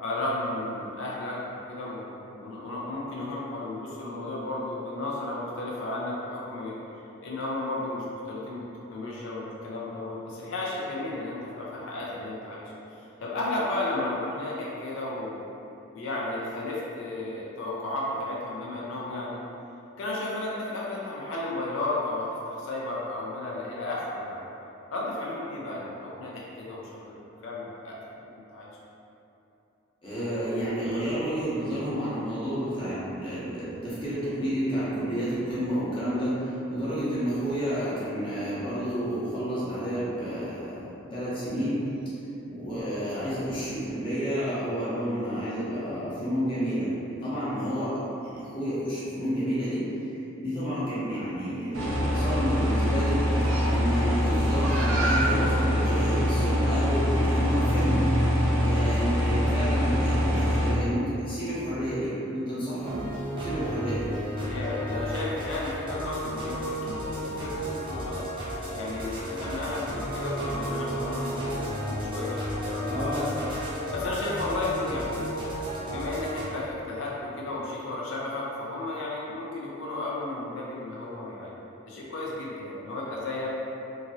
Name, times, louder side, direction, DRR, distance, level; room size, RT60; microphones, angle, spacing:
voice 1, 0.0-6.8 7.2-8.6 8.9-12.7 13.2-15.5 15.9-19.4 20.0-24.5 24.9-26.8 27.4-28.0 28.5-28.7 64.5-68.2 68.7-73.5 73.9-75.3 75.9-81.6 81.9-83.5, left 2 dB, 70° left, -5 dB, 0.4 m, -33 dB
voice 2, 30.0-40.8 41.1-41.8 42.5-46.9 47.2-53.2 53.6-58.0 58.6-63.0 63.4-64.1 72.9-73.3, equal, 25° left, -11 dB, 0.7 m, -30 dB
sound 1, 51.7-60.7, equal, 75° right, 0.5 m, -24 dB
sound 2, 62.8-76.4, equal, 25° right, 0.5 m, -33 dB
2.9 x 2.5 x 2.6 m, 2.9 s
head